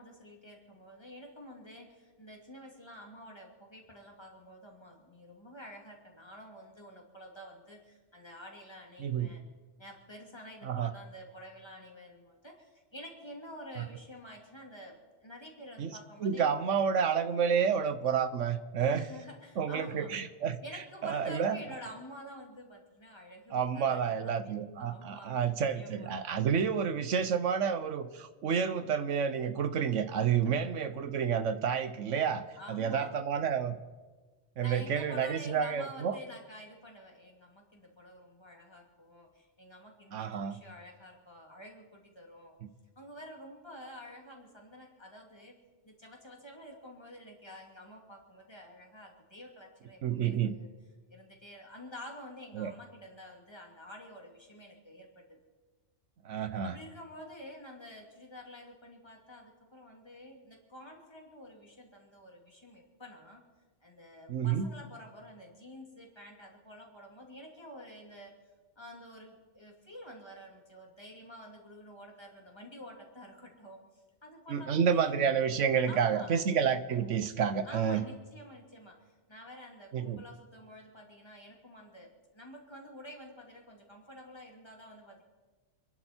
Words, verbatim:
வந்து சொல்லிட்டே இருக்கும்போது எனக்கும் வந்து இந்த சின்ன வயசுலாம் அம்மாவோட புகைப்படம்லாம் பார்க்கும்போது, "அம்மா நீ ரொம்பவே அழகா இருக்க. நானும் வந்து உன்ன போல தான் வந்து அந்த ஆடையெல்லாம் ம்ஹ்ம். அணிவேன். நான் பெருசானா இது போல ஆஹா. தான் அந்த புடவைலாம் அணிவேங்கும்போது" எனக்கு என்ன ஒரு ஆஹா. விஷயம் ஆயிடுச்சுன்னா, அந்த நெறைய பேர் வந்து பார்க்கும்போது எதுக்கு அம்மாவோட அழகு மேலேயே இவ்வளோ பொறாம? அ உங்களுக்கு ஆமா. எனக்கு அ இல்ல? பொறுத்தவரைக்கும் என்னோட அம்மா தான் வந்து பார்த்தீங்கன்னா, அழகு மிக அம்மா தான் அழகு எல்லாத்துலயும். அ அ ஆமா, ஆ சரி, சரி. நிச்சயமா. அ அதுலயும் ஒரு விசேஷமான ஒரு உயர்வு தன்மைய நீங்க குடுக்குறீங்க. அது மேன்மைய குடுக்குறீங்க அந்த தாய்க்கு இல்லையா? அது ஆமா. எதார்த்தமான இந்த நான் எங்க கேள்வி போனாலும் எங்க நகைச்சுவையாக அம்மா வந்து இருக்கும். நான் க இது பண்ணுவேன். எங்க அம்மாக்கு இந்த புடவ ரொம்ப அழகா இருக்கும். எங்க அம்மாக்கு இந்த இந்த ஆஹா. விஷயம் அழகா இருக்கும். அழகு கூட்டி தரும். ம். அவங்க வேற ரொம்ப அழகா அந்த சந்தன அதாவது இந்த செவ செவ செவன்னு இருக்கும்போது எனக்கு எங்க அம்மா பார்க்கும்போது அழகா அந்த தெய்வ கலாட்சியம் ம், எப்பவுமே ம், எனக்கு ம். இருந்துட்டே அந்த ஆர்வம் வந்து எங்க அம்மா கிட்ட இருந்தா வந்து அந்த ஆடையோட விஷயமே எனக்கு ஏற்பட்டது. ஆஹா. அப்படி இருக்கும்போது, நான் அந்த சுடிதார்லாம் இது பண்ணி பார்த்தேன். அதுக்கப்புறம் வந்து இந்த கான்ஃபிடென்ட் ஒரு விஷயம் தந்த ஒரு விஷயம் எப்பன்னா, அந்த ம்ஹ்ம். பசங்கலாம் போடுற பாரு அந்த ஜீன்ஸு, பேண்ட் அது போலலாம் போடும்போது, எனக்கே ஒரு இந்த அ அந்த ஒரு அ ஃபீல் வந்து வர ஆரம்பிச்சு. ஒரு தைரியமா வந்து குடுகுடுன்னு ஓடத்தா இருக்கட்டும், இந்த வண்டி ஓட்டத்தா இருக்கட்டும். அது ம். போலலாம் அந்த வந்து மாதிரியான விஷயங்களுக்காக. ஆமா. பிசிக்கல் ஆக்டிவிட்டீஸ்க்காக. அ. ஆமா. நிச்சயமா, நிச்சயமா. நான் வேற அந்த ம்ஹ்ம். கும்பலா சுத்தும்பொழுது பார்த்தீங்கன்னா, எனக்கும் அந்த நமக்கு வந்து உடை வந்து பார்த்தீங்கன்னா, கொஞ்சம் கம்ஃபர்டபுளா இருந்தா தான் வந்து பார்த்தீங்கன்னா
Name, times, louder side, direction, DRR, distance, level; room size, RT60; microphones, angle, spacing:
voice 1, 0.0-9.4 9.8-16.5 18.9-20.1 20.6-26.2 30.4-30.7 32.6-33.2 34.6-42.6 43.0-45.6 45.8-50.7 51.1-55.4 56.6-63.4 63.8-68.4 68.8-73.8 74.2-75.1 75.9-76.4 76.9-77.0 77.6-85.2, equal, 20° left, 0 dB, 2.8 m, -49 dB
voice 2, 9.0-9.3 10.6-10.9 15.8-15.9 16.2-19.1 19.6-20.6 21.0-21.6 23.5-33.8 34.6-36.2 40.1-40.6 50.0-50.5 52.5-52.7 56.2-56.7 64.3-64.7 74.5-78.0 79.9-80.2, right 7 dB, 80° right, 11 dB, 1.2 m, -30 dB
27.0 x 11.0 x 4.4 m, 1.3 s
omnidirectional pair, 1.2 m